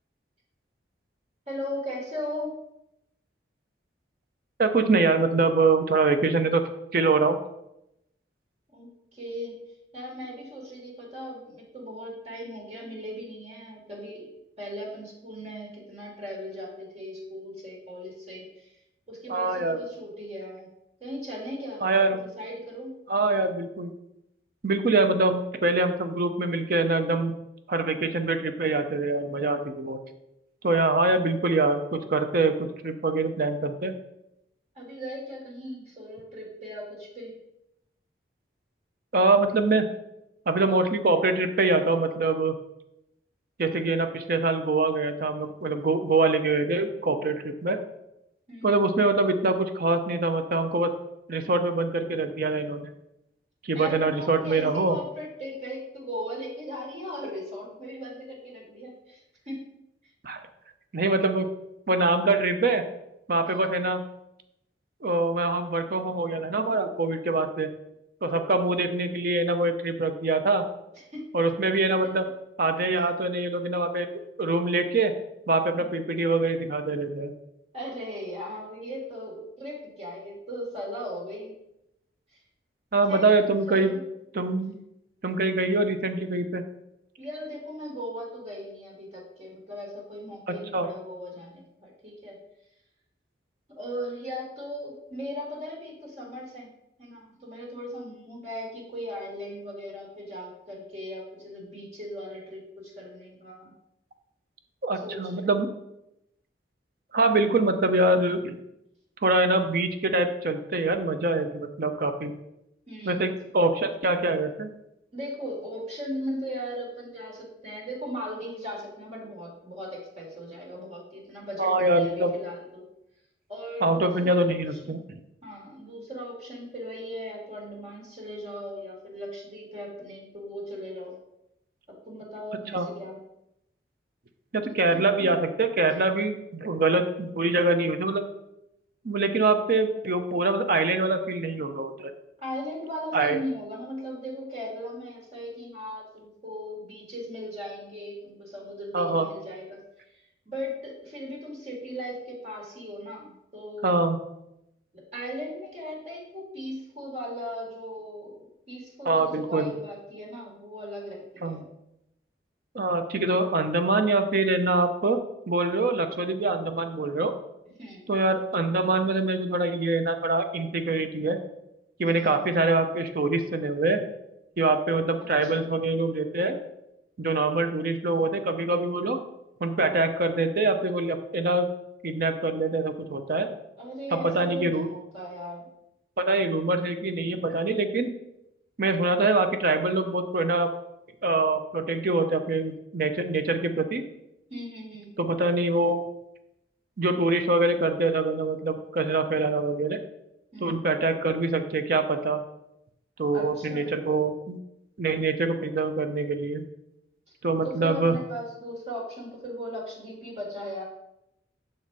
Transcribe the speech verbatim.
Hello, कैसे हो? या कुछ नहीं यार, मतलब थोड़ा वेकेशन है तो चिल हो रहा हूँ। ओके। यार मैं भी सोच रही थी, पता, एक तो बहुत टाइम हो गया, मिले भी नहीं है कभी। पहले अपन स्कूल में कितना ट्रेवल जाते थे, स्कूल से कॉलेज से। उसके बाद हाँ से तो यार। बस छूट ही गया है। कहीं चलें क्या? हाँ यार। डिसाइड करो। हाँ यार, बिल्कुल। बिल्कुल यार, मतलब पहले हम सब ग्रुप में मिलके है ना एकदम हर वेकेशन पे ट्रिप पे जाते थे यार, मजा आती थी बहुत। तो यार हाँ यार, बिल्कुल यार, कुछ करते हैं, कुछ ट्रिप वगैरह प्लान करते हैं। अभी गए क्या कहीं सोलो ट्रिप पे या कुछ पे? आ, मतलब मैं अभी तो मोस्टली कॉर्पोरेट ट्रिप पे ही आता हूँ, मतलब जैसे कि है ना पिछले साल गोवा गया था हम लोग, मतलब गो, गोवा लेके गए थे कॉर्पोरेट ट्रिप में। हम्म। मतलब उसमें मतलब इतना कुछ खास नहीं था, मतलब हमको बस रिसोर्ट में बंद करके रख दिया था इन्होंने, कि बस यार है ना वो रिसोर्ट में ही कैसी रहो। कॉर्पोरेट ट्रिप है? एक तो गोवा लेके जा रही है और रिसोर्ट में भी बंद करके रख दिया। नहीं मतलब वो वो नाम का ट्रिप है। वहाँ पे बस हाँ। है ना, वो वहाँ हम वर्क फ्रॉम होम हो गया था ना हमारा कोविड के बाद से। तो सबका मुंह देखने के लिए है ना वो एक ट्रिप रख दिया था। और उसमें भी है ना, मतलब आधे यहाँ तो है ना ये लोग है ना वहाँ पे रूम लेके वहाँ पे अपना पीपीटी वगैरह दिखाते रहते हैं। अरे यार, ये तो ट्रिप क्या, ये तो सजा हो गई। हाँ बताओ यार, खैर तुम कहीं, चलो। तुम तुम कहीं गई हो रिसेंटली कहीं पे? यार देखो, मैं गोवा तो गई नहीं अभी तक के, मतलब ऐसा कोई मौका ही नहीं अच्छा। पड़ा गोवा जाने का, ठीक है। और या तो मेरा पता है, अभी एक तो समर्स है है ना, तो मेरा थोड़ा सा मूड है कि कोई आइलैंड वगैरह पे जा करके या कुछ ऐसे बीचेस वाला ट्रिप कुछ करने का अच्छा सोच रही हूँ। मतलब, हाँ बिल्कुल, मतलब यार थोड़ा है ना बीच के टाइप चलते हैं यार, मजा आएगी मतलब काफी। हम्म। वैसे ऑप्शन क्या क्या है वैसे? देखो, ऑप्शंस में तो यार अपन जा सकते हैं, देखो मालदीव जा सकते हैं, बट बहुत बहुत एक्सपेंसिव हो जाएगा, बहुत ही, इतना बजट हाँ यार नहीं है अभी मतलब फिलहाल तो। और आउट ऑफ इंडिया दूसरा तो नहीं रखते। ऑप्शन, हाँ दूसरा ऑप्शन फिर वही है, या तो अंडमान चले जाओ या फिर लक्षद्वीप है अपने, तो वो चले जाओ। अब तुम बताओ उनमें अच्छा, से क्या। या तो केरला भी जा सकते हैं, केरला भी गलत बुरी जगह नहीं हुई थी मतलब। लेकिन वहाँ पे प्यो- पूरा मतलब आइलैंड वाला फील नहीं होगा उधर। आइलैंड वाला फील आई नहीं होगा ना, मतलब देखो केरला में ऐसा है कि हाँ तुमको बीचेस मिल जाएंगे, तुमको समुद्र हाँ देखने हाँ मिल जाएगा, बट फिर भी तुम सिटी लाइफ के पास ही हो ना। तो हाँ आइलैंड में क्या रहता है, एक वो पीसफुल वाला जो पीसफुल हाँ वाली जो बिल्कुल। वाइब आती है ना, वो अलग रहती हाँ है। हाँ, ठीक है, तो अंडमान या फिर है ना आप बोल रहे हो लक्षद्वीप या अंडमान बोल रहे हो? हम्म। तो यार अंडमान में तो मेरे को थोड़ा ये है ना, थोड़ा इनसिक्योरिटी है कि मैंने हम्म। काफ़ी सारे वहाँ पे स्टोरीज सुने हुए हैं कि वहाँ पे मतलब अच्छा। ट्राइबल्स वगैरह लोग रहते हैं, जो नॉर्मल टूरिस्ट लोग होते हैं, कभी कभी वो लोग उन पे अटैक कर देते हैं या फिर वो लेफ्ट है ना किडनैप कर लेते हैं, ऐसा कुछ होता है। अरे अब पता ऐसा नहीं कि नहीं रू होता यार। पता नहीं रूमर्स है कि नहीं है, पता नहीं, लेकिन मैं सुना तो है बाकी ट्राइबल लोग बहुत है ना प्रोटेक्टिव होते हैं अपने नेचर नेचर के प्रति। हम्म। हम्म। हम्म। तो पता नहीं वो जो टूरिस्ट वगैरह करते हैं सब है ना, मतलब कचरा फैलाना वगैरह, तो उन हम्म। पे अटैक कर भी सकते हैं, क्या पता। तो अपने अच्छा। नेचर को ने, नेचर को प्रिजर्व करने के लिए तो तो फिर मतलब। अपने पास दूसरा ऑप्शन तो फिर वो लक्षद्वीप ही बचा यार।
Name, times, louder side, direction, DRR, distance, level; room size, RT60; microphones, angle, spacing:
voice 1, 1.5-2.5 8.7-9.6 9.9-14.3 14.6-18.8 19.1-20.7 21.0-23.0 34.8-37.3 48.5-48.8 53.7-59.7 63.4-63.8 68.3-68.9 71.1-71.3 75.8-76.0 77.7-81.5 83.1-84.0 87.2-92.4 93.7-96.7 97.0-103.7 105.0-105.5 112.9-113.2 115.1-122.9 123.5-124.5 124.8-125.0 125.4-131.2 131.9-133.2 134.9-135.4 142.4-149.8 150.1-153.9 154.9-161.6 167.7-168.1 172.0-172.4 175.4-175.7 183.8-185.7 194.5-195.1 200.5-200.8 203.3-203.9 207.6-210.8, equal, 35° right, -2 dB, 2.0 m, -38 dB
voice 2, 4.6-6.6 6.9-7.4 19.3-19.8 21.8-22.3 23.1-23.9 24.6-27.4 27.7-30.0 30.6-33.9 39.1-39.9 40.5-42.5 43.6-47.8 48.6-50.9 51.3-52.9 53.6-55.0 60.2-60.4 60.9-61.5 61.9-62.8 63.3-64.0 65.0-67.7 68.2-70.6 71.3-72.3 72.6-74.1 74.4-75.1 75.5-77.3 82.9-83.9 84.3-84.8 85.2-86.6 90.5-90.9 104.8-105.7 107.1-108.6 109.2-112.3 113.1-114.7 121.6-122.3 123.8-125.0 132.7-132.9 134.5-138.2 139.0-142.1 143.1-143.4 148.9-149.3 153.8-154.2 159.1-159.7 161.4-161.6 162.7-165.2 165.5-167.3 168.1-171.4 172.0-174.0 174.6-176.6 177.2-179.2 179.6-181.7 182.0-183.5 184.1-184.9 186.2-188.1 188.8-190.7 191.2-194.0 195.2-196.0 197.0-200.0 200.6-202.4 203.2-204.6 205.0-206.6 207.4-208.2, right 3 dB, 50° right, 8 dB, 0.6 m, -24 dB
6.4 x 4.1 x 4.7 m, 0.83 s
head